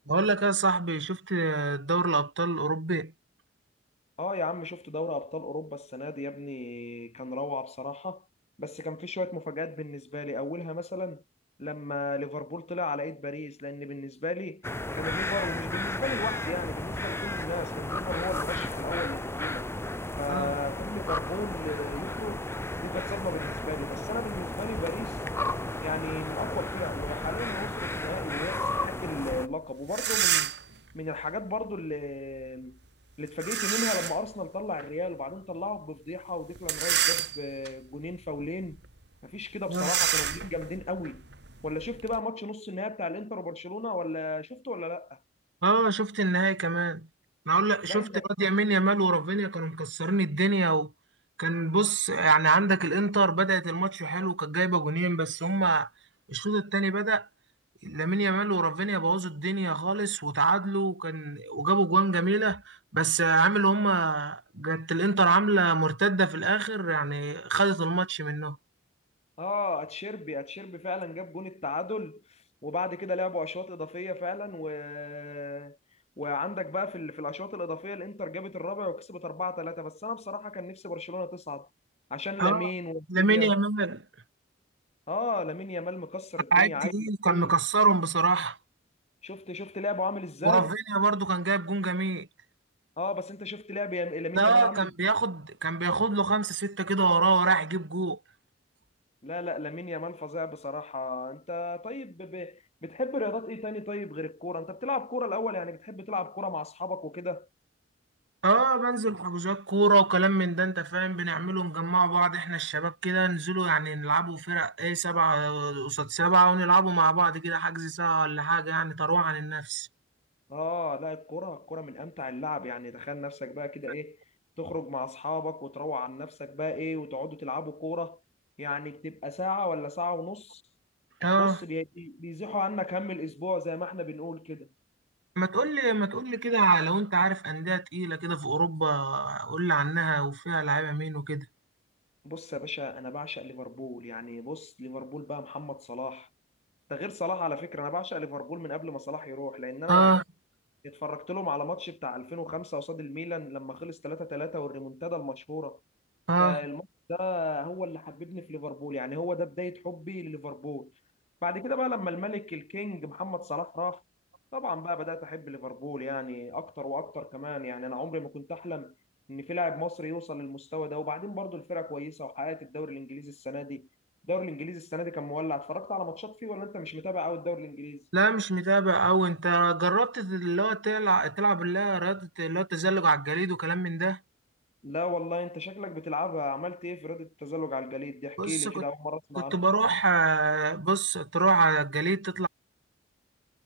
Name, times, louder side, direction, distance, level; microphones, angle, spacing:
voice 1, 0.1-3.1 20.3-20.5 39.7-39.9 45.6-47.1 47.5-48.1 48.4-50.9 51.4-55.9 56.3-57.3 57.8-68.6 82.4-82.7 83.1-84.0 86.5-88.6 90.4-92.3 94.3-98.2 108.4-119.9 131.2-131.6 135.4-141.4 149.9-150.2 156.3-156.6 178.1-184.2 188.4-188.8 189.4-192.5, right 3 dB, 80° right, 2.9 m, -25 dB
voice 2, 4.2-8.2 8.6-11.2 11.6-14.6 14.9-19.7 20.2-22.4 22.8-25.2 25.8-30.5 30.9-32.8 33.2-38.8 39.2-41.2 41.6-45.2 47.9-48.3 69.4-72.2 72.6-75.8 76.2-81.7 82.1-83.6 85.1-86.9 87.3-87.5 89.2-90.7 93.0-94.9 99.2-107.5 120.5-124.2 124.6-128.2 128.6-130.6 131.4-134.7 142.2-146.3 146.9-150.1 150.8-155.8 156.4-160.9 161.4-164.0 164.5-168.9 169.3-173.9 174.3-178.0 184.8-189.6, left 2 dB, 35° left, 2.9 m, -34 dB
sound 1, 14.6-29.5, left 1 dB, 15° left, 4.1 m, -33 dB
sound 2, 29.5-29.6 29.9-30.7 33.4-34.3 34.8-34.9 36.6-37.7 38.3-38.5 38.7-38.9 39.7-42.2, right 10 dB, 65° right, 7.2 m, -29 dB
head